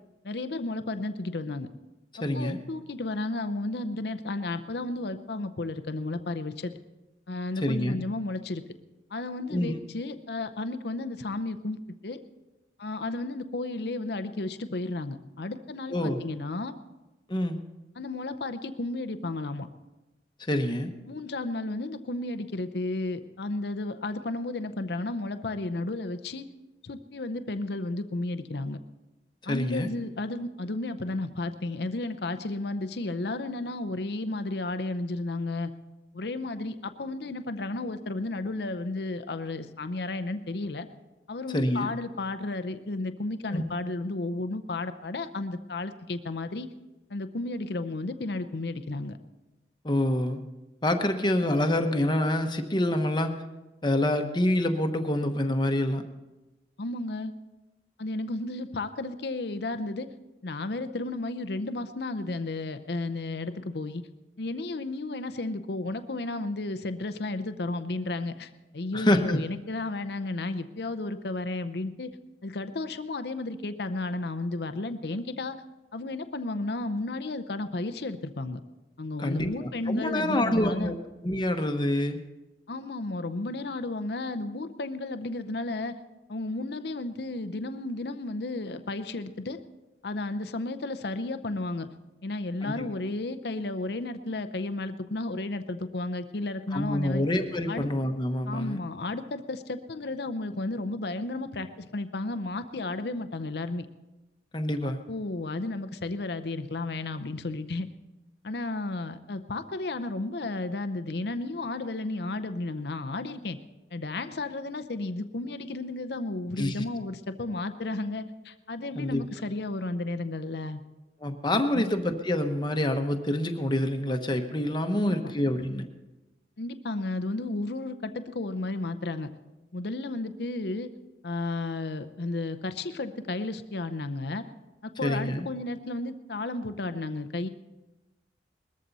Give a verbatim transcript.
நெறைய பேர் முளைப்பாரி தான் தூக்கிட்டு வந்தாங்க. அப்போ சரிங்க. தூக்கிட்டு வராங்க. அவங்க வந்து அந்த நேரத்துல அந்த அப்பதான் வந்து வைப்பாங்க போல இருக்கு அந்த முளைப்பாரி வச்சது. அ அந்த கொஞ்சம் சரிங்க. கொஞ்சமா முளைச்சிருக்கு. அத வந்து ம். வச்சு அ அன்னைக்கு வந்து அந்த சாமிய கும்பிட்டுட்டு, அ அத வந்து அந்த கோயில்லயே வந்து அடுக்கி வச்சுட்டு போயிடுறாங்க. அடுத்த நாள் ஓ! பார்த்தீங்கன்னா, ம். அந்த முளைப்பாரிக்கு கும்மி அடிப்பாங்களாமா. சரிங்க. மூன்றாம் நாள் வந்து இந்த கும்மி அடிக்கிறது, அந்த இது அது பண்ணும்போது என்ன பண்றாங்கன்னா, முளைப்பாரிய நடுவுல வச்சு சுத்தி வந்து பெண்கள் வந்து கும்மி அடிக்கிறாங்க. அந்த சரிங்க. இது அதுவும் அதுவுமே அப்பதான் நான் பார்த்தேன். அதுவும் எனக்கு ஆச்சரியமா இருந்துச்சு. எல்லாரும் என்னன்னா ஒரே மாதிரி ஆடை அணிஞ்சிருந்தாங்க. ஒரே மாதிரி அப்ப வந்து என்ன பண்றாங்கன்னா, ஒருத்தர் வந்து நடுவுல வந்து அவரு சாமியாரா என்னன்னு தெரியல. அவர் வந்து சரிங்க. பாடல் பாடுறாரு. இந்த கும்மிக்கான ம். பாடல் வந்து ஒவ்வொன்னும் பாட பாட அந்த தாளத்துக்கு ஏத்த மாதிரி அந்த கும்மி அடிக்கிறவங்க வந்து பின்னாடி கும்மி அடிக்கிறாங்க. ஓ! பார்க்கறக்கே அது அழகா இருக்கும். ஏன்னா, சிட்டில நம்மலாம் அதெல்லாம் டிவில போட்டு உட்காந்துப்போம் இந்த மாரியெல்லாம். ஆமாங்க. அது எனக்கு வந்து பார்க்கறதுக்கே இதா இருந்தது. நான் வேற திருமணமாகி ஒரு ரெண்டு மாசம் தான் ஆகுது அந்த அ அந்த இடத்துக்கு போயி. என்னையும் நீயும் வேணா சேர்ந்துக்கோ! உனக்கும் வேணா வந்து செட் ட்ரெஸ்லாம் எடுத்து தரோம் அப்டின்றாங்க. ஐய்யய்யோ! எனக்குலாம் வேணாங்க. நான் எப்பயாவது ஒருக்க வரேன் அப்டின்ட்டு, அதுக்கு அடுத்த வருஷமும் அதே மாதிரி கேட்டாங்க. ஆனா நான் வந்து வரலன்ட்டேன். ஏன்னு கேட்டா, அவங்க என்ன பண்ணுவாங்கன்னா, முன்னாடியே அதுக்கான பயிற்சி எடுத்திருப்பாங்க. அங்க அந்த கண்டிப்பா. ஊர் ரொம்ப பெண்கள் நேரம் அப்டிங்கிறதுனால ஆடுவாங்க. கும்மி ஆடுறது. ஆமாமா. ரொம்ப நேரம் ஆடுவாங்க. அந்த ஊர் பெண்கள் அப்படிங்கிறதுனால, அவங்க முன்னமே வந்து தினம், தினம் வந்து பயிற்சி எடுத்துட்டு, அத அந்த சமயத்துல சரியா பண்ணுவாங்க. ஏன்னா எல்லாரும் கண்டிப்பா. ஒரே கையில, ஒரே நேரத்துல கைய மேல தூக்குனா, ஒரே நேரத்துல தூக்குவாங்க. கீழ இறக்குனாலும் அந்த ஆமாங்க. மாரி ஒரே மாரி அடுத் பண்ணுவாங்க. ஆமாமாங்க. ஆமா. அடுத்தடுத்த ஸ்டெப்புங்கிறது அவங்களுக்கு வந்து ரொம்ப பயங்கரமா பிராக்டிஸ் பண்ணியிருப்பாங்க. மாத்தி ஆடவே மாட்டாங்க எல்லாருமே. கண்டிப்பா. அப்போ அது நமக்கு சரி வராது. எனக்கெல்லாம் வேணாம் அப்படின்னு சொல்லிட்டு ஆனா, அ பார்க்கவே ஆனா ரொம்ப இதா இருந்தது. ஏன்னா, "நீயும் ஆடுவல்ல, நீ ஆடு" அப்படின்னாங்க. நான் ஆடியிருக்கேன். டான்ஸ் ஆடுறதுன்னா சரி, இது கும்மி அடிக்கிறதுங்கிறது அவங்க ஒவ்வொரு விதமா ஒவ்வொரு ஸ்டெப்பா மாத்துறாங்க. அது எப்படி நமக்கு கண்டிப்பா. சரியா வரும் அந்த நேரங்கள்ல? நம்ம பாரம்பரியத்த பத்தி அது மாரி ஆடும்போது தெரிஞ்சுக்க முடியுது இல்லைங்களா? ச்சே இப்படி இல்லாமும் இருக்கு அப்படின்னு. கண்டிப்பாங்க. அது வந்து ஒரு ஒரு கட்டத்துக்கு ஒரு மாரி மாத்துறாங்க. முதல்ல வந்துட்டு, ஆ அந்த கர்ச்சீஃப் எடுத்து கையில சுத்தி ஆடுனாங்க. அப்போ சரிங்க. அடுத்து கொஞ்ச நேரத்துல வந்து தாளம் போட்டு ஆடுனாங்க. கை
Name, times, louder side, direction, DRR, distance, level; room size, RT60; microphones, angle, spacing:
voice 1, 0.2-1.7 2.3-6.7 7.3-8.6 9.1-11.8 12.0-12.2 12.8-16.8 18.0-19.7 21.0-26.5 26.8-28.8 29.5-35.7 36.1-40.9 41.3-46.7 47.1-49.2 56.8-57.3 58.0-60.1 60.4-64.0 64.4-72.1 72.4-75.6 75.9-78.6 79.0-81.0 82.7-86.0 86.3-89.6 90.0-91.9 92.2-97.2 97.7-97.9 98.5-103.9 104.8-107.9 108.4-113.6 113.9-120.8 121.7-121.8 124.9-125.3 126.6-129.3 129.7-130.9 131.2-134.4 134.8-137.5, left 2 dB, 60° left, 10 dB, 0.7 m, -33 dB
voice 2, 2.2-2.6 7.6-8.0 9.5-9.7 15.9-16.2 17.3-17.6 20.4-20.9 29.5-29.9 41.5-41.9 43.5-43.6 49.8-50.4 50.8-53.4 53.8-56.0 68.9-69.4 79.2-80.9 81.2-82.2 92.6-92.7 96.7-98.8 104.5-105.0 116.6-116.8 119.0-119.2 121.2-125.9 135.0-135.4, left 1 dB, 25° left, 6 dB, 1.0 m, -27 dB
20.5 x 14.0 x 4.1 m, 1.1 s
head